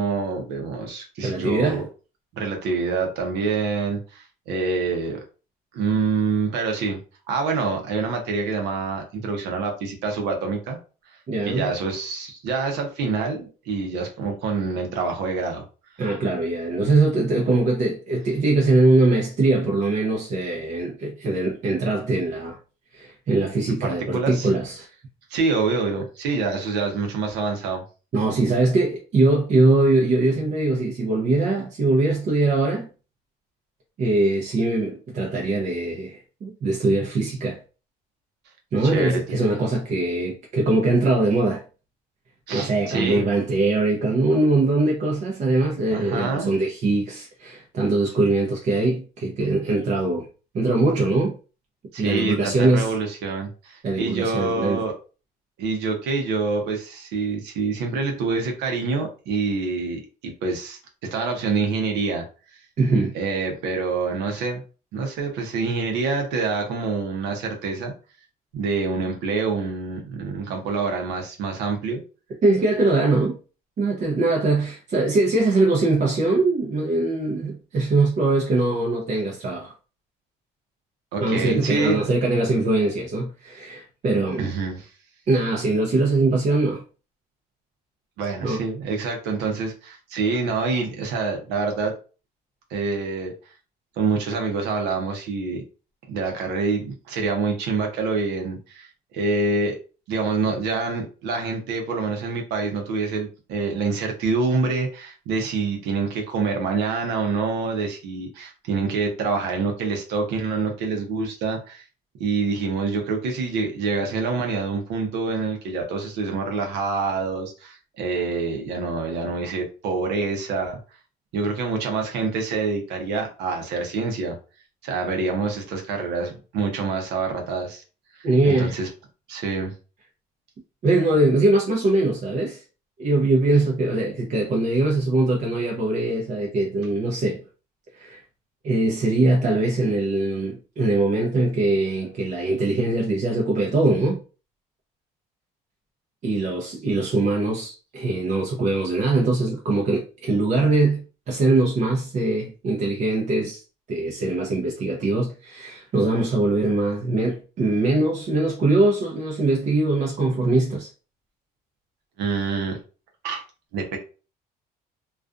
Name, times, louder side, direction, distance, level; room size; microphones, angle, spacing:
voice 1, 0.0-1.8 2.4-5.2 5.7-7.0 7.3-10.8 11.4-15.6 23.7-24.5 25.3-27.8 38.8-39.4 42.5-43.3 45.9-46.5 51.9-54.9 55.6-62.2 63.1-64.6 64.9-67.9 68.5-72.0 81.1-82.0 84.4-84.9 88.2-91.9 92.7-93.3 94.0-95.6 96.1-99.7 100.1-111.9 112.2-120.8 121.3-124.3 124.8-127.8 128.2-128.9 129.3-129.7 162.2-162.8 163.2-163.4 163.7-164.0, right 4 dB, 90° right, 0.7 m, -26 dB
voice 2, 1.2-1.8 11.3-11.7 16.0-22.6 22.9-24.9 28.1-32.9 34.0-37.6 38.7-41.6 42.5-50.3 50.5-51.4 52.0-52.9 53.8-54.8 62.8-63.1 72.4-73.3 73.8-79.7 81.2-84.5 85.3-86.8 88.4-88.6 128.2-128.8 130.8-132.6 133.0-137.4 137.9-138.2 138.6-144.2 146.2-153.6 153.9-160.9, right 2 dB, 45° right, 0.6 m, -22 dB
2.4 x 2.3 x 2.5 m
cardioid pair, 110°, 17 cm